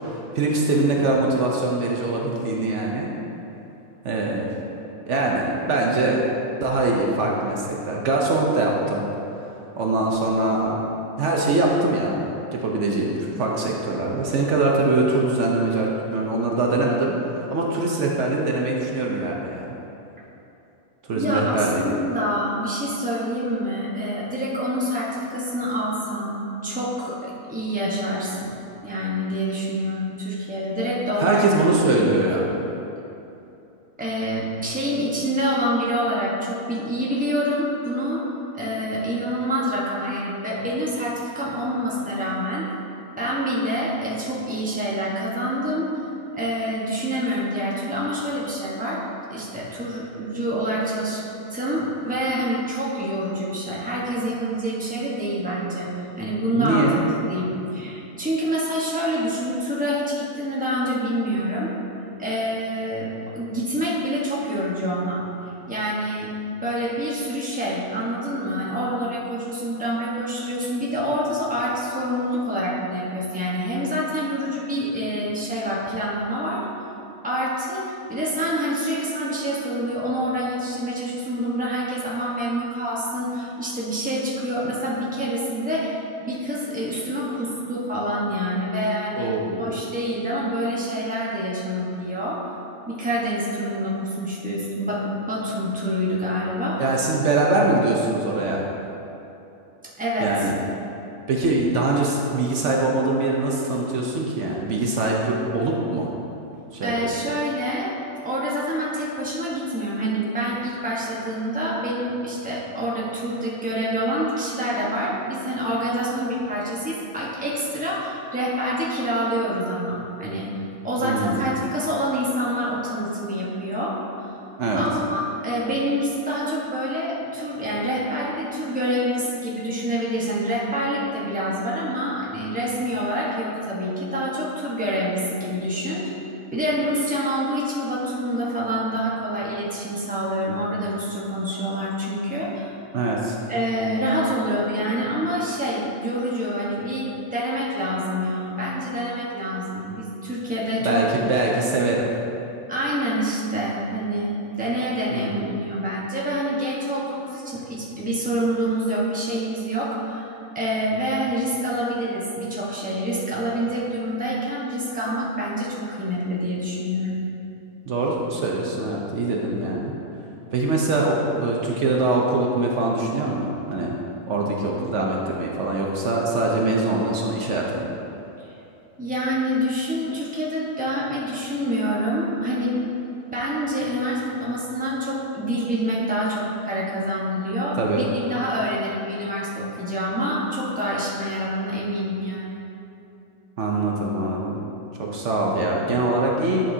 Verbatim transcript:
Prim sistemin ne kadar motivasyon verici olabildiğini yani. Ee, yani bence daha iyi farklı meslekler. Garsonluk da yaptım. Ondan sonra her şeyi yaptım yani. Yapabileceğim farklı sektörlerde. Senin kadar tabii öyle tur düzenlemeyeceğim bilmiyorum. Onları daha denemedim. Ama turist rehberliğini denemeyi düşünüyorum yani. Turizm ya rehberliği. Aslında bir şey söyleyeyim mi? Ee, direkt onun sertifikasını alsan çok iyi yaşarsın. Yani diye düşünüyorum Türkiye'de. Direkt doğru. Herkes bunu söylüyor ya. Ee, şeyin içinde olan biri olarak çok iyi biliyorum bunu. Ee, inanılmaz rakamlar yani. Benim sertifikam olmamasına rağmen ben bile e, çok iyi şeyler kazandım. E, düşünemiyorum diğer türlü ama şöyle bir şey var. İşte turcu olarak çalıştım ve hani çok yorucu bir şey. Herkes yapabileceği bir şey de değil bence. Hani bundan anlatayım. Çünkü mesela şöyle düşün, tura hiç gittin mi daha önce bilmiyorum. E, gitmek bile çok yorucu ona. Yani böyle bir sürü şey, anladın mı? Hani oradan oraya koşuyorsun, buradan oraya koşturuyorsun. Bir de ortası artı sorumluluk olarak bunu yapıyorsun. Yani hem zaten yorucu bir e, şey var, planlama var. Artı bir de sen hani sürekli sana bir şey soruluyor, onu oradan yetiştirmeye çalışıyorsun, bunu buradan herkes aman memnun kalsın, işte bir şey çıkıyor. Mesela bir keresinde bir kız e, üstüme kustu falan yani ve yani hoş değildi ama böyle şeyler de yaşanabiliyor. Bir Karadeniz turuna kusmuştu üstüne, Batum turuydu galiba. Yani siz beraber mi gidiyorsunuz oraya? Evet. Yani, peki daha önce bilgi sahibi olmadığın bir yeri nasıl tanıtıyorsun ki yani? Bilgi sahibi olup mu? Şey ee, şöyle, orada zaten ben tek başıma gitmiyorum. Hani ben ilk başladığımda benim işte orada turda görevli olan kişiler de var. Biz hani organizasyonun bir parçasıyız. Ekstra rehberde kiralıyoruz ama. Hani o zaten sertifikası olan insanlar o tanıtımı yapıyor. Evet. Ama e, benimkisi daha çok böyle tur, yani rehberlik tur görevlisi gibi düşünebilirsin. Rehberlik de biraz var ama hani resmi olarak yok tabii ki. Daha çok tur görevlisi gibi düşün. Bir de Rusçam olduğu için Batum'da falan daha kolay iletişim sağlıyorum. Orada da Rusça konuşuyorlar çünkü. Evet. Ee, rahat oluyordu yani ama şey yorucu, hani bir denemek lazım yani. Bence denemek lazım. Biz Türkiye'de çok... Belki, belki severim. Aynen işte. Hani deneye deneye bulunuyor bence. Ve hani genç olduğumuz için hiçbir sorumluluğumuz yok, bir şeyimiz yok. Ee, ve hani risk alabiliriz birçok şey. Risk alabilecek durumdayken risk almak bence çok kıymetli diye düşünüyorum. Doğru söylüyorsun, evet. İyi dedin yani. Peki mesela Türkiye'de daha okul okumayı falan düşünüyor musun? Hani oradaki okulu devam ettirmeyi falan, yoksa sadece mezun olduktan sonra iş hayatı? Yani düşün, Türkiye'de devam etmeyi düşünmüyorum. Hani bence üniversite diplomasından çok dil bilmek daha çok para kazandırıyor. Tabii. Bir dil daha öğrenirim üniversite okuyacağıma. Çok daha işime yaradığına eminim yani. Anladım, anladım. Çok sağ ol ya. Genel olarak iyi.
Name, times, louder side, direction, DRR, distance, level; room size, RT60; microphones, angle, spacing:
voice 1, 0.1-3.1 4.0-4.6 5.1-6.2 6.6-9.0 9.4-9.5 9.8-10.8 11.2-12.3 12.5-19.7 21.0-21.8 31.2-32.5 56.5-57.0 89.1-89.8 96.8-98.7 100.2-100.6 101.3-106.1 106.7-107.2 121.0-121.5 124.6-124.9 142.9-143.4 150.8-152.1 155.1-155.4 167.9-169.9 170.5-174.0 174.3-177.9 187.8-188.1 193.6-194.6 195.0-196.6, right 2 dB, 70° right, -1 dB, 1.0 m, -23 dB
voice 2, 21.1-28.6 28.8-31.5 32.0-32.2 34.0-38.2 38.5-42.7 43.2-45.9 46.4-49.0 49.3-51.2 51.5-55.9 56.1-61.7 62.2-65.3 65.7-66.3 66.6-76.6 77.2-92.6 92.9-96.8 100.0-100.5 106.8-107.9 108.2-120.5 120.8-124.4 124.7-136.1 136.5-142.7 143.5-151.0 152.7-167.2 179.0-182.8 183.3-192.6, equal, 5° right, -6 dB, 1.1 m, -26 dB
10.0 x 5.8 x 2.7 m, 2.8 s
omnidirectional pair, 1.3 m